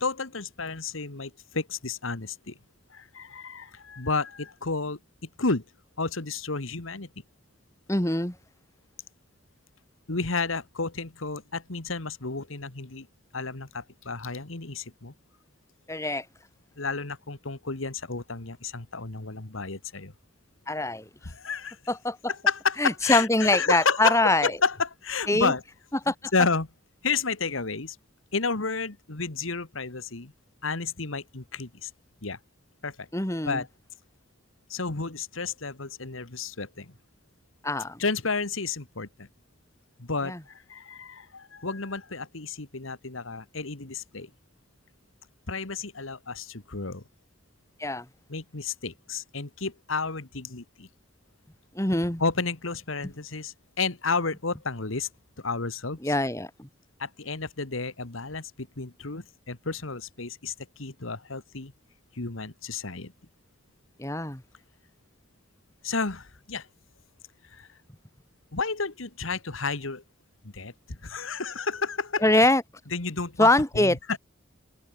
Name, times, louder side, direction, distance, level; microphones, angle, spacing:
voice 1, 0.0-2.5 2.9-5.0 5.4-5.6 6.0-7.1 10.1-13.1 13.3-15.1 16.8-20.1 21.2-21.8 22.3-25.6 26.3-26.7 27.0-28.0 28.3-30.3 30.6-31.9 32.2-32.4 32.8-33.1 33.5-33.7 34.7-36.9 38.0-39.3 40.0-44.3 45.5-47.0 48.3-50.9 52.2-55.1 55.4-56.1 57.0-61.7 62.1-63.1 65.8-66.7 67.5-67.7 68.5-70.0 70.4-72.2 72.9-73.5 73.8-74.2, left 4 dB, 85° left, 1.9 m, -31 dB
voice 2, 7.9-8.4 15.9-16.2 20.7-21.1 21.9-22.2 22.8-24.5 25.3-25.5 26.1-26.3 33.1-33.6 37.6-38.0 40.2-40.4 47.8-48.1 51.7-52.2 53.0-53.1 56.0-56.7 64.0-64.4 72.2-72.6 73.4-74.0, left 2 dB, 15° left, 2.4 m, -24 dB
head